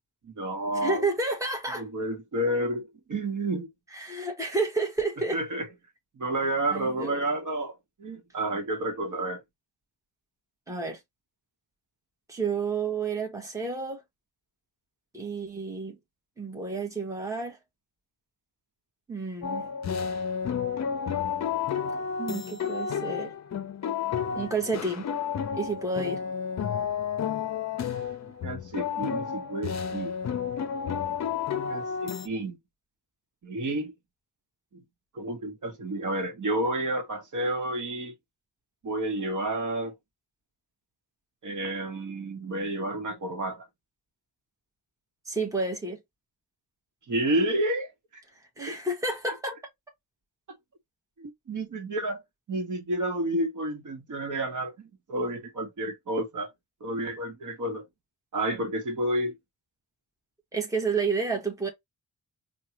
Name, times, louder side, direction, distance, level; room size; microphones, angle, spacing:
voice 1, 0.2-1.1 1.8-3.7 5.3-5.7 6.2-9.4 28.2-30.1 31.7-32.6 33.4-33.9 34.7-34.8 35.1-38.1 38.8-39.9 41.4-43.7 47.1-48.2 48.7-48.8 51.2-52.2 52.5-56.5 56.8-57.8 58.3-59.3, right 1 dB, 55° right, 1.0 m, -30 dB
voice 2, 0.8-1.8 3.9-5.4 6.7-7.2 10.7-11.0 12.3-14.0 15.1-16.0 16.4-17.6 19.1-19.7 22.2-23.3 24.3-25.1 25.5-26.2 45.3-46.0 48.6-49.5 60.5-61.7, right 3 dB, 10° right, 1.0 m, -30 dB
sound 1, 19.4-32.3, left 7 dB, 45° left, 0.5 m, -31 dB
4.7 x 2.2 x 2.8 m
wide cardioid pair, 170°, 37 cm